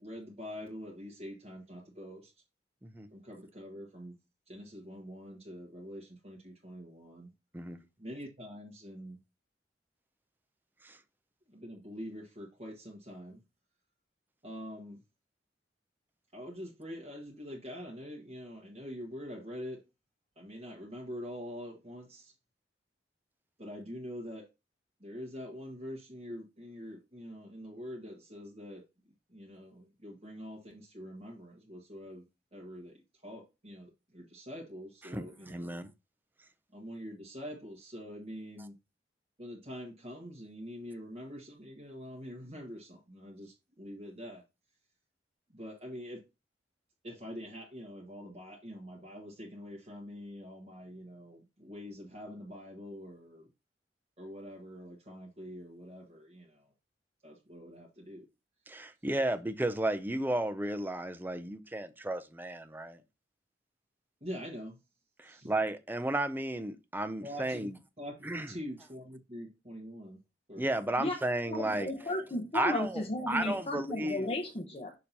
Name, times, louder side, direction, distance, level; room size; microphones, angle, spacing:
voice 1, 0.0-2.3 3.1-4.1 4.5-7.3 8.0-9.2 11.5-13.4 14.4-15.0 16.3-19.8 20.4-22.3 23.6-24.5 25.0-28.8 29.3-32.2 32.5-32.9 33.2-35.7 36.7-38.7 39.4-44.4 45.5-46.2 47.0-53.5 54.2-56.6 57.2-58.2 64.2-64.8 65.3-65.5 67.2-67.7 68.0-68.1 68.5-70.2 70.5-70.7, equal, 35° right, 1.5 m, -45 dB
voice 2, 35.1-35.9 58.7-63.0 65.2-67.8 68.2-68.6 70.6-71.9 72.5-74.3, right 1 dB, 10° right, 0.5 m, -33 dB
voice 3, 71.5-74.9, left 1 dB, 35° left, 0.8 m, -34 dB
6.6 x 2.9 x 5.3 m
head